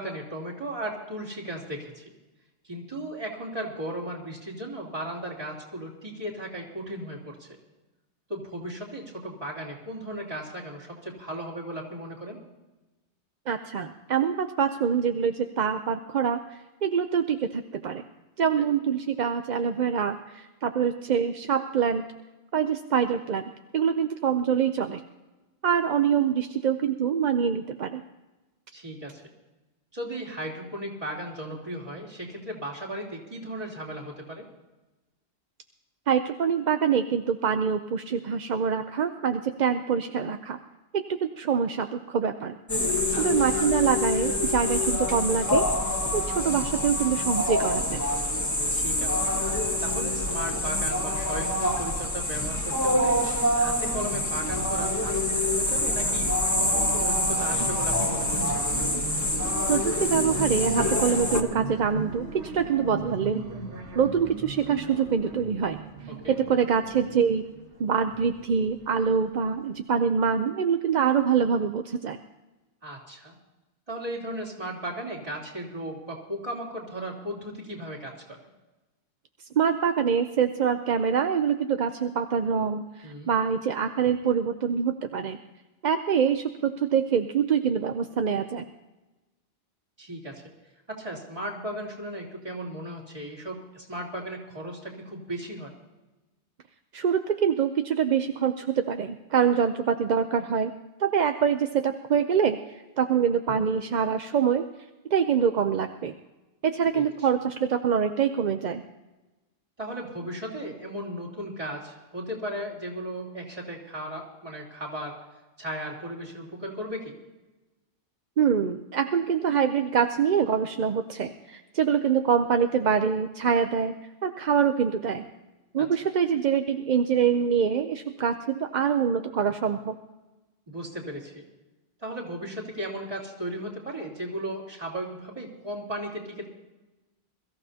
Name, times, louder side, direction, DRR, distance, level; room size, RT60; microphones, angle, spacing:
voice 1, 0.0-2.0 2.6-7.6 8.3-12.4 18.6-18.7 28.7-29.2 29.9-34.4 43.1-43.3 48.7-49.3 49.8-53.2 53.5-58.7 66.2-66.4 72.8-73.3 73.9-78.4 83.0-83.3 90.0-90.4 90.9-95.7 103.5-103.7 106.9-107.0 109.8-115.1 115.6-117.2 130.7-131.4 132.0-136.5, right 1 dB, 30° right, -2 dB, 3.3 m, -36 dB
voice 2, 13.5-18.1 18.4-22.0 22.5-23.4 23.7-25.0 25.6-28.0 36.1-40.6 40.9-42.6 43.2-45.7 46.1-48.0 59.7-63.5 64.0-65.8 66.3-67.4 67.8-72.2 79.6-85.4 85.8-88.7 96.9-100.7 101.0-104.6 105.1-106.1 106.6-108.8 118.4-123.9 124.2-125.2 125.7-129.9, right 7 dB, 50° right, 7 dB, 0.6 m, -25 dB
Temple exterior, 42.7-61.4, left 1 dB, 15° left, 1.2 m, -26 dB
sound 1, 55.5-69.3, right 4 dB, 85° right, 1.9 m, -39 dB
22.5 x 14.5 x 2.8 m, 1.1 s
omnidirectional pair, 1.1 m